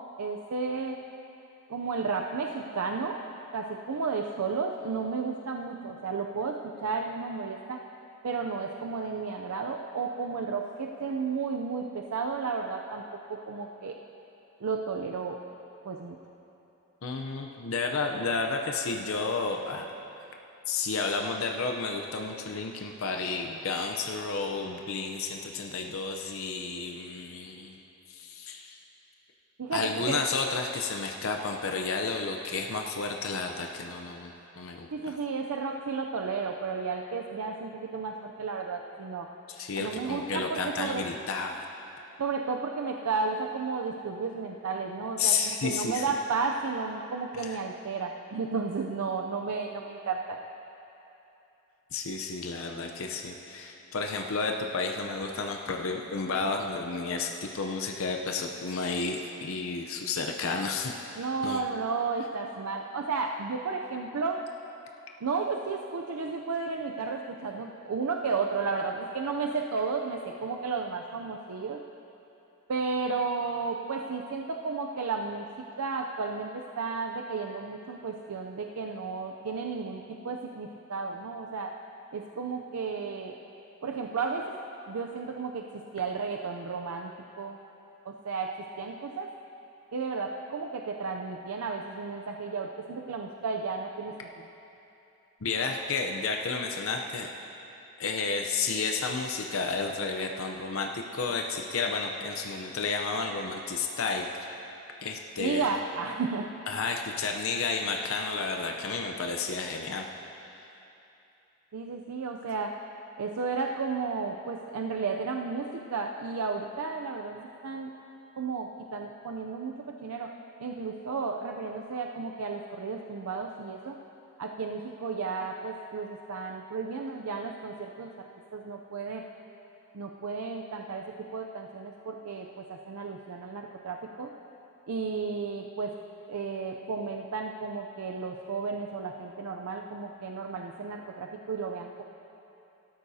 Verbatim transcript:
ese, como el rap mexicano, casi como de solos, no me gusta mucho, o sea, lo puedo escuchar y no me molesta, pero no es como de mi agrado, o como el rock que esté muy, muy pesado, la verdad tampoco como que lo tolero pues mucho. Mm, de verdad, de verdad que sí, yo, ah, si hablamos de rock, me gusta mucho Linkin Park y Guns N' Roses, Blink ciento ochenta y dos y mm, Fíjate que, algunas otras que se me escapan, pero ya lo, lo que es más fuerte, la verdad que no, no, no, no me sí, sí, gusta. sí, ese rock sí lo tolero, pero ya el que es, ya es un poquito más fuerte, la verdad, sí no. Sí, el No que me como que gusta lo porque cantan sobre, gritado. sobre todo porque me causa como disturbios mentales, ¿no? O sea, como Sí, que no sí, me da sí. paz, sino como que me altera. Entonces no, no me, no me encanta. Sí, sí, la verdad que sí. Por ejemplo, de tu país no me gustan los corridos tumbados ni ni ese tipo de música de Peso Pluma y, y sus cercanos. No, No. no, estás mal. O sea, yo por ejemplo, no, yo sí escucho, yo sí puedo ir en mi carro escuchando uno que otro, la verdad es que no me sé todos, me sé como que los más famosillos, pero pues sí siento como que la música actualmente está decayendo mucho en cuestión de que no tiene ningún tipo de significado, ¿no? O sea, es como que, por ejemplo, a veces yo siento como que existía el reggaetón romántico, o sea, existían cosas que de verdad como que te transmitían a veces un mensaje y ahorita siento que la música ya no tiene sentido. Vieras que, ya que lo mencionaste, eh, si esa música, el reggaetón romántico existiera, bueno, en su momento le llamaban romantic style, Niga, este, ajá, escuchar Niga y Macano, la verdad que a mí me parecía genial. sí, sí, sí, o sea, eso era como, pues en realidad era música y ahorita la verdad se están como quitando, poniendo mucho cochinero, e incluso refiriéndose a como que a los corridos tumbados y eso, aquí en México ya pues los están prohibiendo, ya en los conciertos los artistas no pueden, no pueden cantar ese tipo de canciones porque pues hacen alusión al narcotráfico y pues eh, fomentan como que los jóvenes o la gente normal como que normalice el narcotráfico y lo vean como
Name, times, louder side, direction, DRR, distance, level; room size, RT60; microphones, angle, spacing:
voice 1, 0.2-1.0 1.7-7.8 8.2-14.0 14.6-15.4 15.8-16.2 29.6-30.2 34.9-39.3 39.7-41.1 42.2-50.4 61.2-64.4 65.2-71.8 72.7-81.7 82.1-83.3 83.8-84.6 84.9-87.6 88.1-89.3 89.9-94.3 105.4-106.5 111.7-112.8 113.2-117.9 118.4-120.3 120.6-124.0 124.4-129.2 129.9-134.3 134.9-136.0 136.3-142.0, right 4 dB, 90° right, 2 dB, 0.5 m, -33 dB
voice 2, 17.0-19.8 20.7-27.8 28.1-28.8 29.7-35.1 39.5-41.6 45.2-46.0 47.4-47.6 51.9-60.9 61.4-61.6 95.4-97.3 98.0-104.5 105.0-105.7 106.7-110.1, left 4 dB, 70° left, 3 dB, 0.6 m, -31 dB
18.0 x 12.5 x 2.8 m, 2.9 s
head